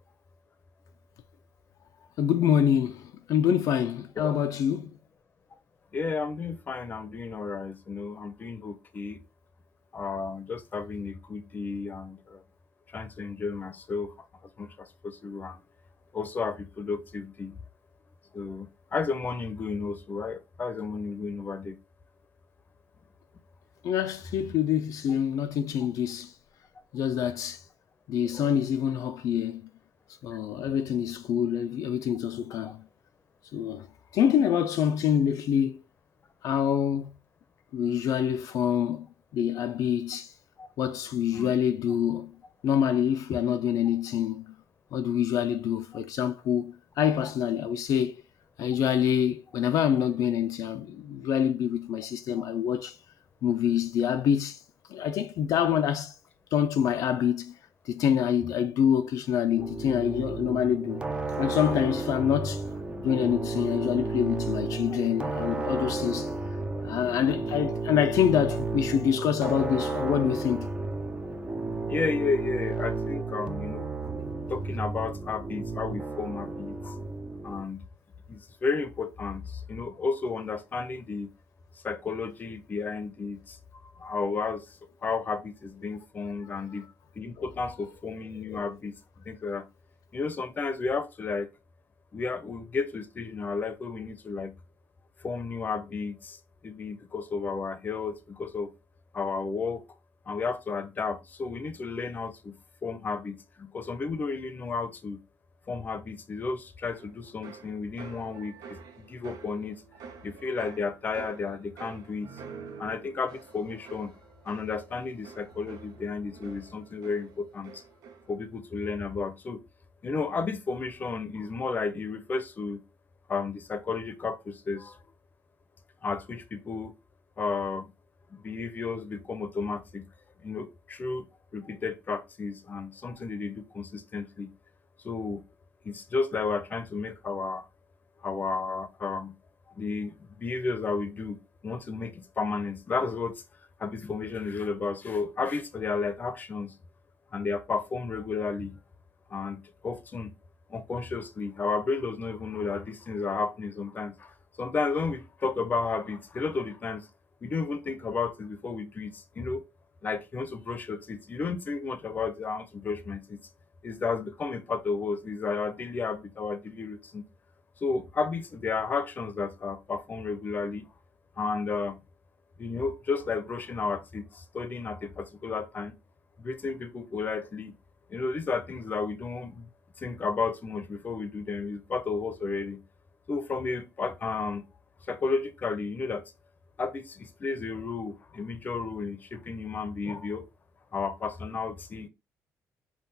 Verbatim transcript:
Uh, Good morning. I'm doing fine. How about you? Yeah, I'm doing fine. I'm doing all right. You know, I'm doing okay. Uh, just having a good day and uh, trying to enjoy myself as much as possible and also have a productive day. So, how's the morning going? Also, right? How's the morning going over there? Yeah, still pretty the same. Nothing changes. Just that the sun is even up here. So everything is cool. every- Everything is also calm. So thinking about something lately, how we usually form the habit, what we usually do normally if we are not doing anything, what do we usually do? For example, I personally, I would say I usually, whenever I'm not doing anything, I usually be with my system. I watch movies, the habits. I think that one has turned to my habit. The thing I, I do occasionally, the thing I usu- normally do. And sometimes if I'm not doing anything, I usually play with my children and all those things. Uh, and I and I think that we should discuss about this. What do you think? Yeah, yeah, yeah. I think um, you know, talking about habits, how we form habits, and it's very important. You know, also understanding the psychology behind it, how as how habit is being formed, and the, the importance of forming new habits, things like that. You know, sometimes we have to like we are we get to a stage in our life where we need to like form new habits, maybe because of our health, because of our work, and we have to adapt. So we need to learn how to form habits because some people don't really know how to form habits. They just try to do something within one week, they give up on it. They feel like they are tired, they, are, they can't do it. And I think habit formation and understanding the psychology behind it will be something very important for people to learn about. So, you know, habit formation is more like it refers to um, the psychological process at which people uh, behaviors become automatic, you know, through repeated practice and something that they do consistently. So it's just like we're trying to make our our um the behaviors that we do, we want to make it permanent. That's what habit formation is all about. So habits, they are like actions and they are performed regularly and often unconsciously. Our brain does not even know that these things are happening sometimes. Sometimes when we talk about habits, a lot of the times we don't even think about it before we do it. You know, like you want to brush your teeth, you don't think much about it. I want to brush my teeth. It's that has become a part of us. It's our daily habit, our daily routine. So habits, they are actions that are performed regularly, and uh, you know, just like brushing our teeth, studying at a particular time, greeting people politely. You know, these are things that we don't think about much before we do them. It's part of us already. So from a part- um psychologically, you know that habits, it plays a role, a major role in shaping human behavior, our personality,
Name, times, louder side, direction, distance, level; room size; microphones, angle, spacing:
voice 1, 2.2-4.9 23.8-26.3 26.9-27.6 28.1-29.7 30.2-32.8 33.5-33.9 34.1-35.8 36.4-37.1 37.7-39.1 39.3-40.3 40.8-42.3 42.6-44.5 44.9-48.2 48.6-53.0 53.4-54.6 54.9-56.1 56.5-57.5 57.9-61.0 61.4-62.6 63.0-66.3 66.8-70.7, left 9 dB, 65° left, 0.4 m, -26 dB
voice 2, 5.9-9.2 9.9-12.4 12.9-14.1 14.6-15.6 16.1-17.5 18.3-21.8 28.3-28.5 40.6-40.7 41.3-41.5 43.3-43.4 50.0-50.1 66.8-66.9 71.9-73.9 74.5-77.0 77.4-77.8 78.3-81.3 81.8-83.6 84.0-86.9 87.2-89.0 89.3-89.7 90.1-91.5 92.1-94.5 95.2-98.7 99.1-99.8 100.3-105.2 105.7-109.8 110.2-112.3 112.8-114.1 114.4-117.8 118.3-119.6 120.0-122.8 123.3-125.0 126.0-126.9 127.4-127.9 128.3-130.1 130.4-131.3 131.5-134.5 135.0-135.4 135.8-137.6 138.2-139.3 139.8-143.4 143.8-146.7 147.3-148.8 149.3-150.3 150.7-157.1 157.4-159.6 160.0-163.4 163.8-167.2 167.8-170.9 171.4-172.0 172.6-175.9 176.4-177.7 178.1-179.7 180.0-182.8 183.3-184.7 185.1-186.2 186.8-190.5 190.9-192.1, left 4 dB, 30° left, 0.6 m, -32 dB
sound 1, 59.6-77.6, right 3 dB, 15° right, 0.5 m, -33 dB
sound 2, 106.9-118.5 118.8-119.3, right 6 dB, 80° right, 0.9 m, -48 dB
5.6 x 2.3 x 4.0 m
cardioid pair, 140°, 6 cm